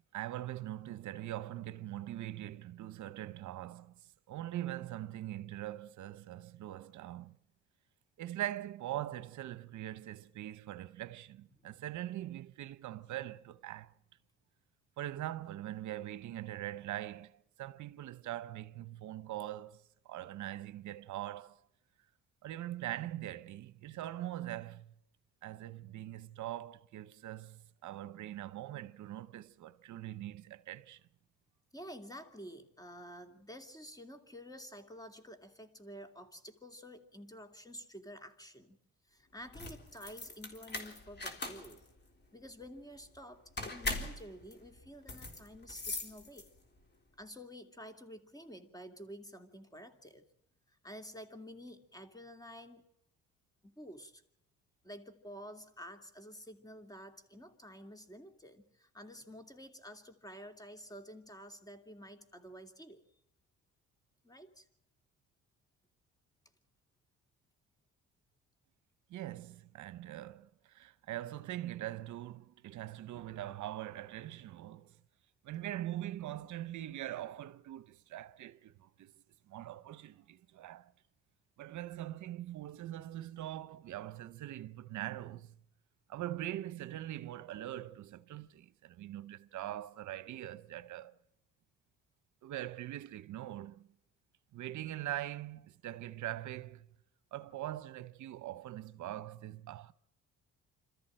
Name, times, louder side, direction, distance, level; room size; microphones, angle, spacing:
voice 1, 0.1-3.9 4.3-7.4 8.2-13.9 15.0-21.6 22.4-24.9 25.4-31.0 69.1-75.0 75.4-79.1 79.5-80.9 81.6-85.5 86.1-91.1 92.4-93.9 94.5-96.9 97.3-99.9, right 13 dB, 75° right, 0.8 m, -42 dB
voice 2, 31.7-38.8 39.1-41.8 42.3-46.5 47.2-50.2 50.7-52.8 53.6-54.2 54.8-63.0 64.2-64.7, equal, 10° left, 2.9 m, -50 dB
sound 1, 39.4-46.8, left 2 dB, 35° left, 3.8 m, -41 dB
27.0 x 14.0 x 7.6 m
cardioid pair, 90°, 30 cm